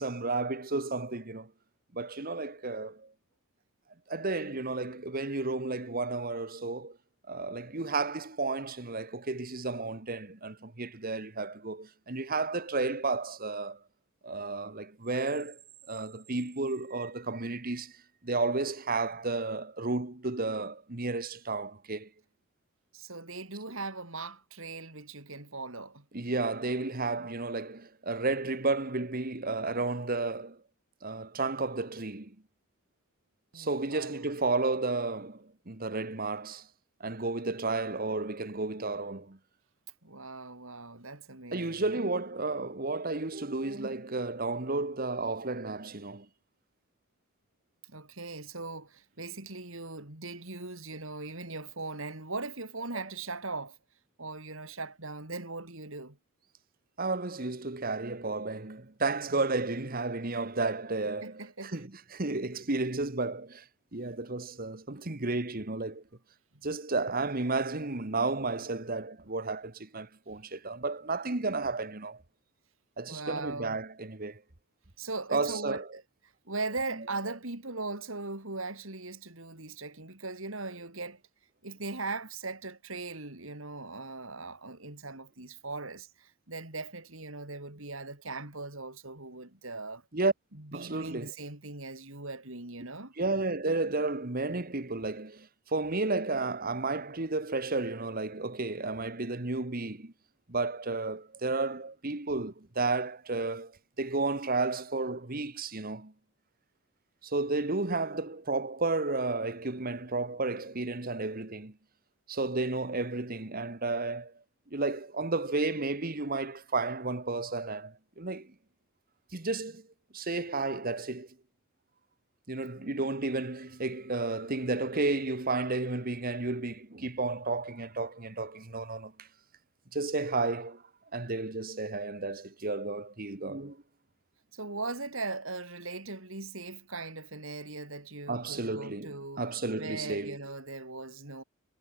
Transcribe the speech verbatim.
some rabbits or something, you know. But you know, like uh, at the end, you know, like when you roam like one hour or so, uh, like you have these points, you know, like okay, this is a mountain, and from here to there you have to go, and you have the trail paths, uh, uh, like where uh, the people or the communities, they always have the route to the nearest town. Okay. So they do have a marked trail which you can follow. Yeah, they will have, you know, like a red ribbon will be uh, around the uh, trunk of the tree. So we just need to Wow. follow the the red marks and go with the trial, or we can go with our own. Wow, wow, that's I usually amazing. what uh, what I used to do is like uh, download the offline maps, you know. Okay, so basically you did use, you know, even your phone. And what if your phone had to shut off or, you know, shut down? Then what do you do? I always used to carry a power bank. Thanks God I didn't have any of that uh, experiences, but yeah, that was uh, something great, you know. Like just uh, I'm imagining now myself that what happens if my phone shut down, but nothing gonna happen, you know. I just gonna be Wow. back anyway. So, uh, so Cause uh, were, were there other people also who actually used to do these trekking? Because, you know, you get, if they have set a trail, you know, uh, uh, in some of these forests, then definitely, you know, there would be other campers also who would uh, yeah, be doing the absolutely. same thing as you were doing, you know? Yeah, yeah, there, there are many people. Like for me, like uh, I might be the fresher, you know, like okay, I might be the newbie, but uh, there are people that uh, they go on trials for weeks, you know. So they do have the proper uh, equipment, proper experience, and everything. So they know everything, and uh, you like on the way, maybe you might find one person, and you like you just say hi. That's it. You know, you don't even like, uh, think that okay, you find a human being and you'll be keep on talking and talking and talking. No, no, no, just say hi, and they will just say hi, and that's it. You're gone, he's gone. So was it a, a relatively safe kind of an area that you could go Absolutely, to absolutely where, you safe. know, there was no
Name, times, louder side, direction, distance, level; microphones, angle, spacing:
voice 1, 0.0-1.5 1.9-3.1 4.1-7.0 7.3-13.8 14.2-15.6 15.9-17.9 18.2-22.1 26.1-30.6 31.0-32.3 33.5-36.7 37.0-39.4 41.5-46.3 57.0-63.6 63.9-66.0 66.6-72.2 73.0-74.4 75.3-75.9 76.9-77.0 90.1-90.3 90.7-91.3 93.2-100.1 100.5-103.7 104.0-106.1 107.2-111.7 112.3-114.3 114.7-118.5 119.3-119.8 120.1-121.3 122.5-129.3 129.9-130.8 131.1-133.8 138.3-140.4, right 3 dB, 45° right, 1.6 m, -32 dB
voice 2, 22.9-26.1 33.5-34.3 40.0-42.1 47.9-53.8 54.2-56.2 61.2-61.9 73.1-73.8 75.0-75.9 76.5-81.2 81.6-90.0 90.6-93.1 134.5-139.5 139.8-141.4, right 3 dB, 65° right, 4.1 m, -39 dB
head